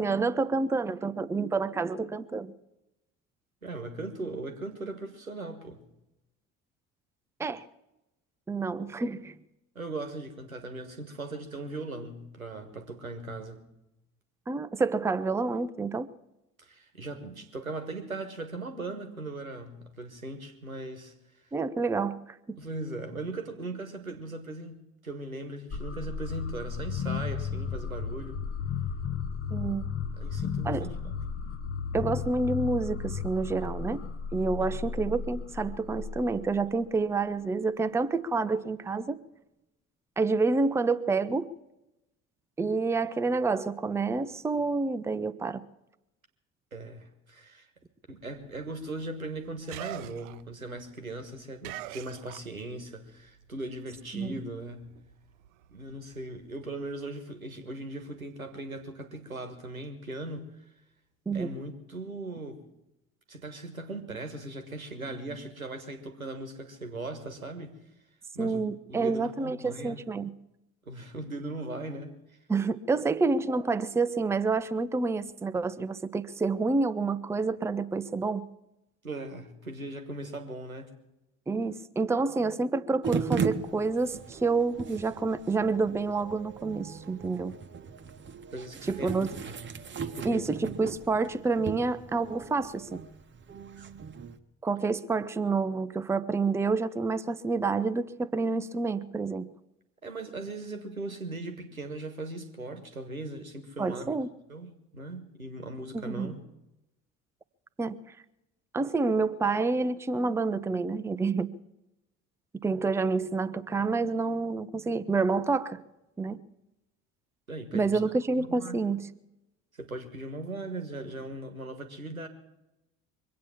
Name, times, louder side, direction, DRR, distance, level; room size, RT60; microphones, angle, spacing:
voice 1, 0.0-2.5 7.4-7.6 8.5-9.3 14.5-16.1 21.5-22.6 29.5-29.9 30.6-30.9 31.9-34.0 34.3-39.2 40.2-41.5 42.6-45.6 54.1-54.3 61.3-61.6 68.4-70.3 72.5-78.5 81.5-87.5 88.9-89.3 90.2-93.0 94.6-99.5 103.8-104.3 105.9-106.3 107.8-108.0 108.7-111.6 112.6-115.8 116.2-116.4 117.7-119.0, right 4 dB, 5° right, 12 dB, 0.6 m, -28 dB
voice 2, 3.6-5.8 9.7-13.7 16.6-21.1 22.6-28.4 30.2-31.2 34.6-34.8 46.7-47.7 48.1-55.0 55.7-60.7 61.3-62.6 63.3-67.7 68.3-70.0 70.8-72.2 79.0-80.9 88.5-90.5 100.0-104.1 104.5-106.4 117.5-118.8 119.7-122.3, right 2 dB, 90° right, 7 dB, 1.4 m, -39 dB
Realistic Alien Abduction, 25.7-36.6, left 6 dB, 35° left, 1.0 m, -34 dB
sound 1, 48.2-52.9 53.2-56.5, right 15 dB, 60° right, 0.7 m, -45 dB
sound 2, 83.0-94.4, right 6 dB, 25° right, 1.0 m, -37 dB
23.5 x 8.6 x 7.2 m, 0.92 s
figure-of-eight pair, 55°, 41 cm